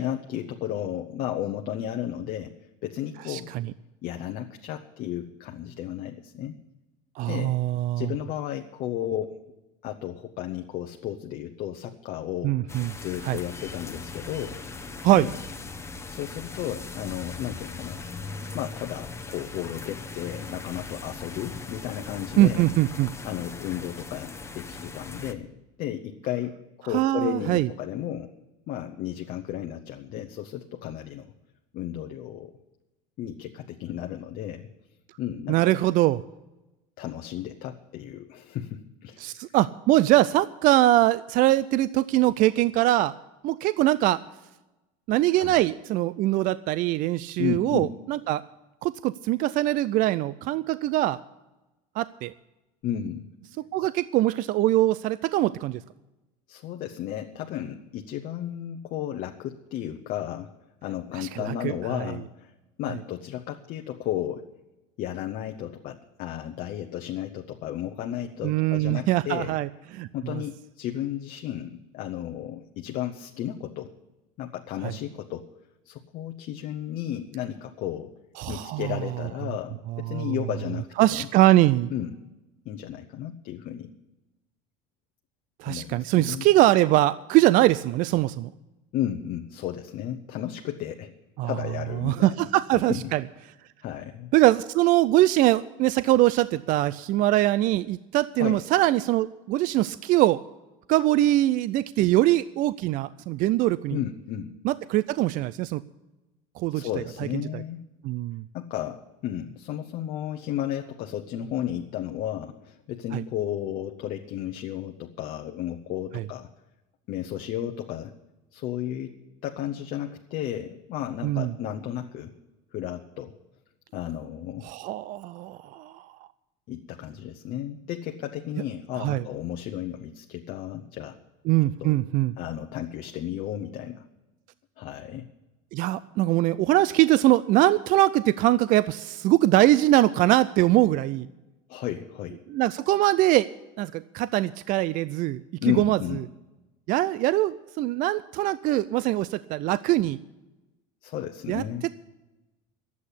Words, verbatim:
なっていうところが大元にあるので、別にこう、確かに。やらなくちゃっていう感じではないですね。あで、自分のあ。場合、こう、あと他にこうスポーツで言うと、サッカーをうんうん。ずっはい。とやってたんですけど、はい。そうすると、あの、なんていうのかな、まあ、ただこうボールを蹴って仲間と遊ぶみたいな感じうん、ふんで、ふんふん。あの、運動とかできてたんで、で、一回こうトレーはあ、はい。ニングとかでも、まあ、にじかんくらいになっちゃうんで、そうするとかなりの運動量に結果的になるので、うん、なんかなるほど。楽しんでたっていう。すあ、もうじゃあサッカーされてる時の経験から、もう結構なんか、何気はい。ないその運動だったり、練うんう習をん。なんかコツコツ積み重ねるぐらいの感覚があって、うん。そこが結構もしかしたら応用されたかもって感じですか？そうですね。多分一番こう楽っていうか、あの簡確かに楽、単なのはい。は、まあ、はい。どちらかっていうとこう、やらないととか、あ、ダイエットしないととか、動かないととかじうーん、ゃなくいや、はて、い。あほんとにります。自分自身、あの、一番好きなこと、なんか楽はい。しいこと、そこを基準に何かこう見つけられたはら、別にヨガじゃなくあ、確ても、かに。うん、いいんじゃないかなっていう風に思い確かに。そういう好ますね。きがあれば苦じゃないですもんね、そもそも。うんうん、そうですね。楽しくて、ただやるみたいな。ああ、確かに。はい。だからそのご自身がね、先ほどおっしゃってたヒマラヤに行ったっていうのも、はい。さらにそのご自身の好きを深掘りできて、より大きなその原動力うんうにん。なってくれたかもしれないですね、その行動自体が、そうです体験自体が。ね。うん。なんか、うん、そもそもヒマラヤとかそっちの方に行ったのは、別にはい。こうトレッキングしようとか、動こうはい。とか、瞑想しようとか、そういった感じじゃなくて、まあ、なんか、うん。なんとなくふらっと、あの、はあ。行った感じですね。で、結果的いや、に、ああ、なんかはい。面白いの見つけた、じゃあ、うん、ふちょっと、んふん。あの、探求してみようみたいな。はい。いや、なんかもうね、お話聞いてそのなんとなくっていう感覚がやっぱすごく大事なのかなって思うぐらい、はいはい。なんかそこまで、なんすか、肩に力入れず、意気うんう込まず、ん。ややる、そのなんとなく、まさにおっしゃってた楽にそうですやってね。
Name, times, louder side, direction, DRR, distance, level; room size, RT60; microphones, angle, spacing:
voice 1, 0.0-2.5 2.8-3.5 4.0-6.6 7.3-7.6 7.9-9.4 9.8-12.6 13.0-14.6 15.1-15.3 16.1-18.0 18.5-22.6 23.2-25.5 25.8-28.3 28.7-31.3 31.7-32.5 33.2-34.7 35.2-35.7 37.0-39.3 45.3-45.6 47.4-47.9 52.8-53.3 56.5-60.5 60.8-62.5 62.8-64.5 65.0-69.6 70.1-73.9 74.4-75.4 75.8-78.1 78.5-81.3 81.9-82.1 82.6-83.9 85.7-86.5 88.9-91.1 91.4-92.5 92.9-93.0 93.8-94.3 98.4-98.6 103.9-104.5 106.7-107.8 108.5-116.5 117.1-118.1 118.5-122.3 122.7-123.3 123.9-124.7 126.7-131.2 131.8-131.9 132.4-134.0 134.8-135.2 141.7-142.4 145.6-146.2 151.0-151.8, left 11 dB, 55° left, 3 dB, 0.9 m, -33 dB
voice 2, 3.3-3.7 7.2-8.1 12.4-12.9 13.2-13.4 15.0-15.3 22.4-23.1 26.9-27.7 35.5-36.2 39.2-43.1 43.4-44.2 45.1-48.4 48.8-51.2 52.0-52.3 53.6-55.8 61.2-62.1 68.4-69.7 69.9-70.4 74.8-74.9 78.4-79.1 79.9-80.4 81.0-81.9 85.6-88.5 91.4-91.5 92.0-93.2 94.3-100.4 100.9-104.0 104.6-105.8 106.6-106.9 107.5-107.6 108.0-108.4 113.1-113.2 121.2-121.5 124.6-126.1 129.0-129.2 131.5-132.3 135.7-141.3 142.5-143.5 143.8-146.0 146.9-150.2 151.5-151.6, right 15 dB, 50° right, 17 dB, 0.4 m, -22 dB
sound 1, 12.7-25.3, left 3 dB, 15° left, 1.0 m, -39 dB
11.0 x 8.4 x 10.0 m, 1.0 s
supercardioid pair, 120°, 18 cm